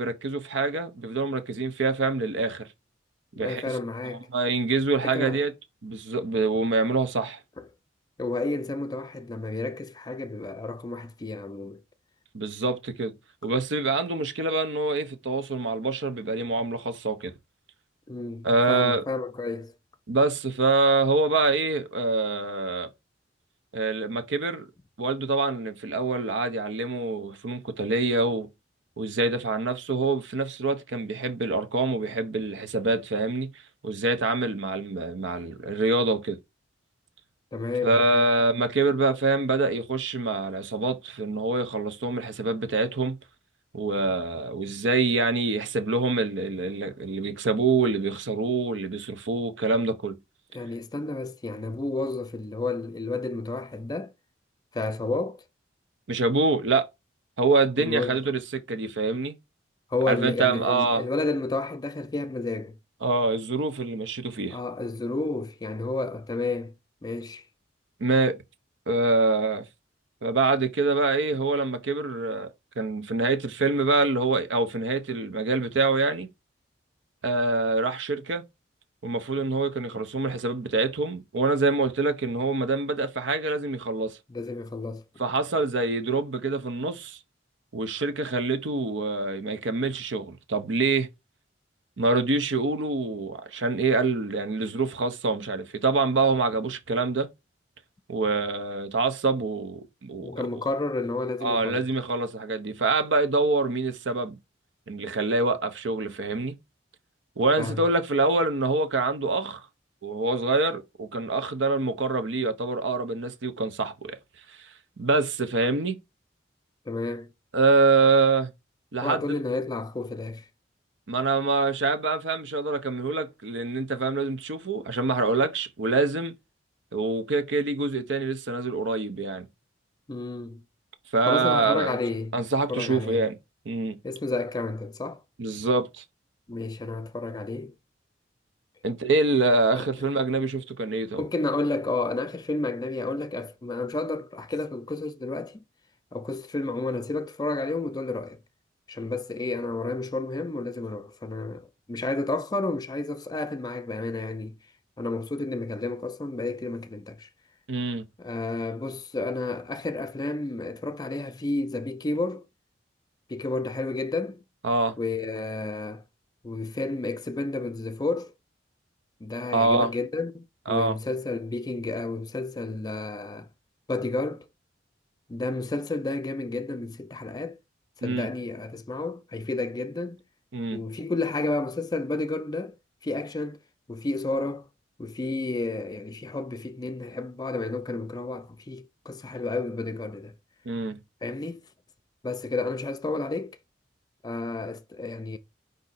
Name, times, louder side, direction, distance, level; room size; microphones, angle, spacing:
voice 1, 0.0-2.7 3.4-3.6 4.1-5.5 5.8-7.4 12.3-13.1 13.4-17.3 18.4-19.0 20.1-22.9 23.7-24.7 25.0-28.5 29.0-33.5 33.8-36.4 37.8-43.2 43.7-50.2 56.1-56.9 57.4-59.4 60.1-61.0 63.0-64.6 68.0-68.4 68.9-69.6 70.2-76.3 77.2-78.4 79.0-84.2 85.2-87.2 87.7-91.1 92.0-97.3 98.1-100.3 101.4-104.4 104.9-106.6 107.4-109.6 110.0-114.2 115.0-116.0 117.5-118.5 118.9-119.4 121.1-126.3 126.9-129.5 131.1-132.0 132.3-133.4 133.7-134.0 135.4-136.0 138.8-141.2 157.7-158.1 164.6-165.0 169.5-169.9 170.7-170.9 178.0-178.3 180.5-180.8 190.7-191.0, right 3 dB, 80° right, 0.7 m, -25 dB
voice 2, 3.3-4.3 5.1-5.4 7.6-7.7 8.2-11.8 18.1-19.7 37.5-38.3 50.5-54.1 54.7-55.4 57.8-58.2 59.9-62.8 64.5-66.7 67.0-67.4 79.9-80.0 84.3-85.0 100.2-101.9 107.6-107.8 116.9-117.3 119.0-120.5 130.1-130.6 131.3-132.4 132.7-133.2 134.0-135.2 136.5-137.7 139.7-139.9 141.2-145.6 146.1-148.4 148.9-154.6 155.0-157.3 158.2-162.5 163.3-164.4 165.0-166.0 166.4-168.3 169.2-173.5 173.9-174.4 175.3-177.6 178.0-180.2 180.7-182.8 183.0-183.6 183.9-184.7 185.0-190.3 191.2-191.6 192.2-193.6 194.2-195.4, left 3 dB, 20° left, 0.4 m, -31 dB
4.9 x 2.7 x 4.0 m
head